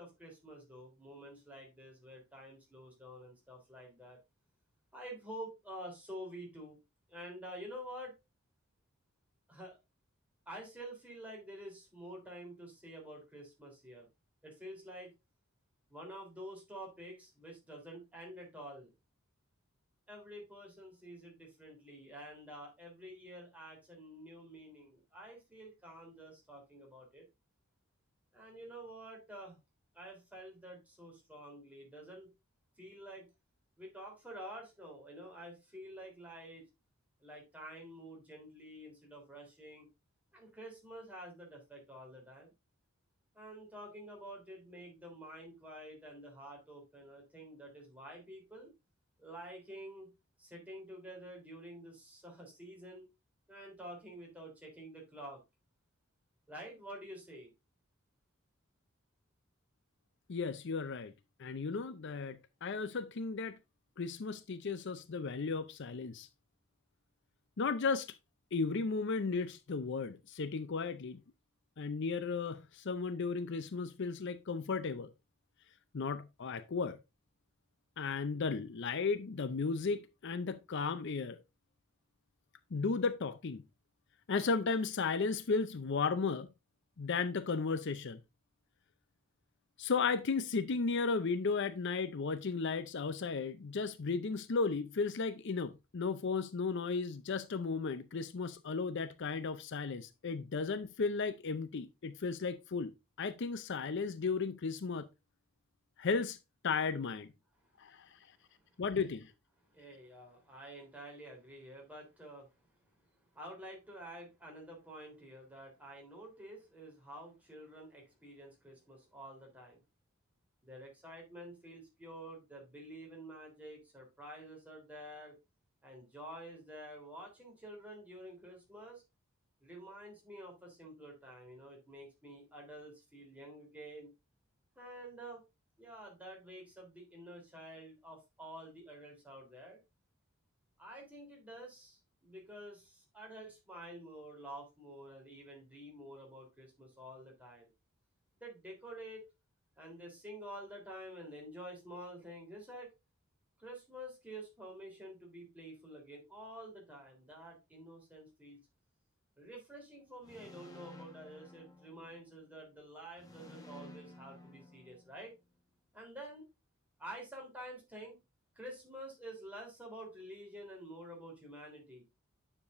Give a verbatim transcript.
Of Christmas though, moments like this where time slows down and stuff like that. I hope uh, so we too. And uh, you know what? I still feel like there is more time to say about Christmas here. It feels like one of those topics which doesn't end at all. Every person sees it differently, and uh, every year adds a new meaning. I feel calm just talking about it. And you know what? Uh, I felt that so strongly. It doesn't feel like we talk for hours now. You know, I feel like like like time moved gently instead of rushing. And Christmas has that effect all the time. And talking about it make the mind quiet and the heart open. I think that is why people liking sitting together during this uh, season and talking without checking the clock. Right? What do you say? Yes, you are right. And you know that I also think that Christmas teaches us the value of silence. Not just every moment needs the word. Sitting quietly and near uh, someone during Christmas feels like comfortable, not awkward. And the light, the music, and the calm air do the talking. And sometimes silence feels warmer than the conversation. So I think sitting near a window at night, watching lights outside, just breathing slowly feels like enough. No phones, no noise, just a moment. Christmas allow that kind of silence. It doesn't feel like empty. It feels like full. I think silence during Christmas helps tired mind. What do you think? Hey, uh, I entirely agree here, but uh, I would like to add another point here that I notice is how children experience Christmas all the time. Their excitement feels pure, they believe in magic, surprises are there, and joy is there. Watching children during Christmas reminds me of a simpler time. You know, it makes me adults feel young again. And uh, yeah, that wakes up the inner child of all the adults out there. I think it does because adults smile more, laugh more, and even dream more about Christmas all the time. They decorate and they sing all the time and they enjoy small things. It's like Christmas gives permission to be playful again all the time. That innocence feels refreshing for me. I don't know about others. It reminds us that the life doesn't always have to be serious, right? And then I sometimes think Christmas is less about religion and more about humanity.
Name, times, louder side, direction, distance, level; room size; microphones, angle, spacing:
voice 1, 0.0-4.2 4.9-6.8 7.1-8.1 9.5-9.8 10.5-14.1 14.4-15.1 15.9-18.9 20.1-27.2 28.3-29.6 29.9-32.3 32.8-33.3 33.8-36.7 37.2-39.9 40.3-42.5 43.3-48.7 49.2-50.1 50.4-53.1 53.5-55.4 56.5-57.5 109.7-112.5 113.3-119.8 120.6-125.4 125.8-129.0 129.6-134.1 134.8-135.4 135.8-139.8 140.8-147.7 148.4-149.2 149.8-152.9 153.6-158.6 159.4-165.3 165.9-166.5 167.0-168.2 168.6-172.0, right 1 dB, 5° right, 3.5 m, -49 dB
voice 2, 60.3-61.1 61.4-63.6 64.0-66.3 67.6-68.2 68.5-71.2 71.8-75.1 75.9-77.0 78.0-81.4 82.7-83.6 84.3-86.5 87.0-88.2 89.8-102.9 103.2-105.1 106.0-106.4 106.6-107.3 107.8-108.1 108.8-109.3, left 4 dB, 60° left, 0.5 m, -35 dB
sound 1, 160.2-162.4 163.2-165.4, left 2 dB, 15° left, 1.4 m, -54 dB
9.5 x 6.9 x 2.5 m
head